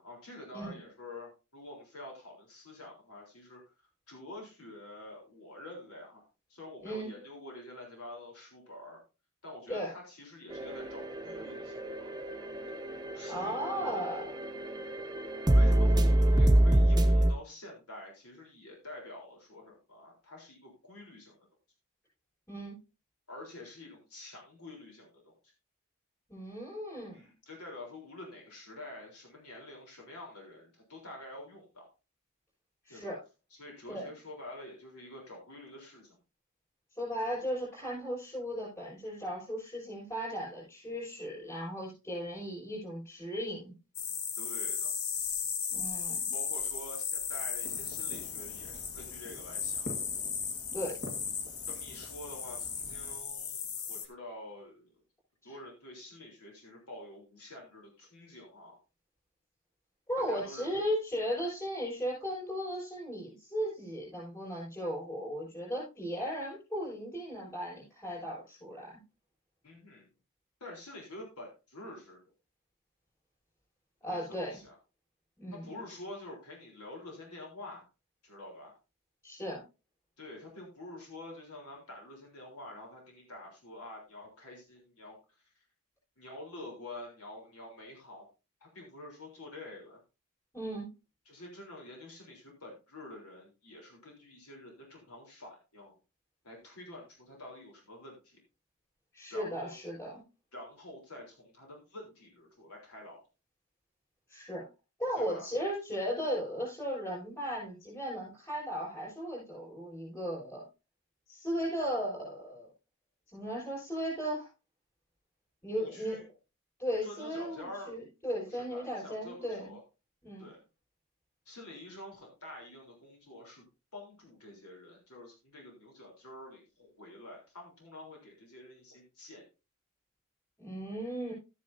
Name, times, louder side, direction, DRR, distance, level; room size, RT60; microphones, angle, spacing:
voice 1, 0.0-3.6 4.1-9.0 9.4-12.1 13.1-14.1 15.5-21.4 23.3-25.5 27.1-31.9 32.9-33.1 33.5-36.2 44.3-44.9 46.3-49.9 51.6-53.6 53.9-55.0 55.4-58.8 60.2-60.8 69.6-70.1 70.6-72.2 74.0-74.8 75.5-77.9 78.2-78.7 80.2-85.5 86.2-88.3 88.6-90.0 91.3-96.0 96.4-98.4 99.3-99.7 100.5-103.2 105.2-105.5 115.7-116.2 117.0-117.9 118.5-119.8 120.4-120.6 121.5-123.6 123.9-129.4, left 1 dB, 85° left, -1 dB, 3.8 m, -48 dB
sound 1, 10.5-17.3, right 1 dB, 20° right, 0.8 m, -26 dB
voice 2, 13.3-14.3 22.5-22.8 26.3-27.2 32.8-33.2 33.9-34.1 37.0-43.7 45.7-46.3 50.7-51.0 55.4-55.5 60.1-69.0 74.0-74.6 75.4-75.8 79.2-79.6 90.5-90.9 99.1-100.2 104.3-104.6 105.0-110.6 111.3-112.7 113.3-114.5 115.6-116.2 116.8-119.7 120.2-120.5 130.6-131.3, equal, 15° left, -8 dB, 6.3 m, -36 dB
sound 2, 43.9-54.0, left 7 dB, 65° left, 1.2 m, -36 dB
Fireworks, 47.6-53.1, equal, 50° left, 1.8 m, -48 dB
12.5 x 9.6 x 2.7 m, 0.29 s
head